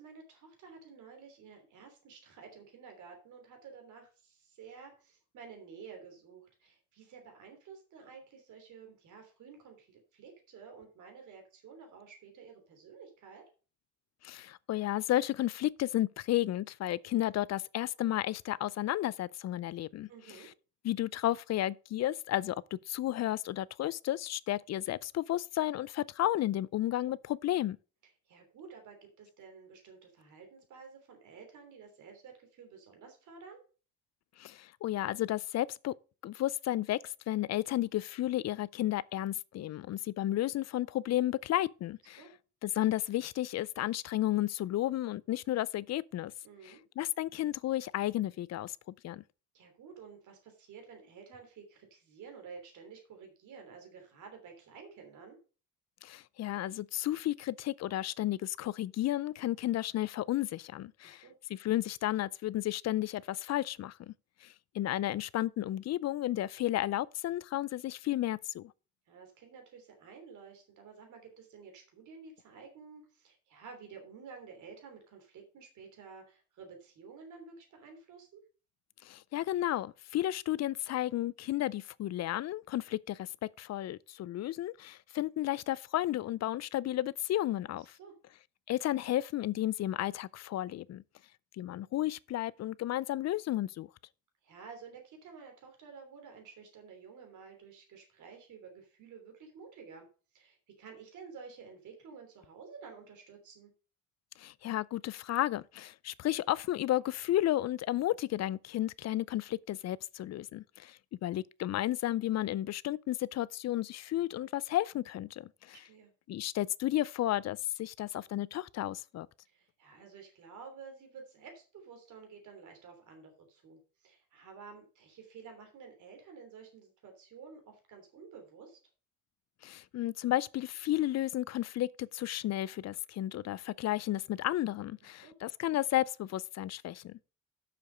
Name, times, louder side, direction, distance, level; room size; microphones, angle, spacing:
voice 1, 0.0-13.4 20.1-20.5 28.2-33.6 42.2-42.3 46.4-46.8 49.5-55.4 61.0-61.3 69.1-78.4 88.0-88.1 94.4-100.1 100.3-103.7 115.8-116.1 119.4-128.8 135.2-135.3, right 5 dB, 75° right, 3.1 m, -52 dB
voice 2, 14.2-20.1 20.8-27.8 34.4-35.9 36.2-42.2 42.6-46.3 46.6-48.8 49.0-49.2 56.0-61.2 61.5-64.1 64.4-68.7 79.0-87.9 88.7-91.0 91.6-93.9 104.4-115.8 116.3-119.3 129.6-137.3, left 14 dB, 60° left, 0.5 m, -33 dB
6.8 x 6.8 x 6.3 m
cardioid pair, 90°, 30 cm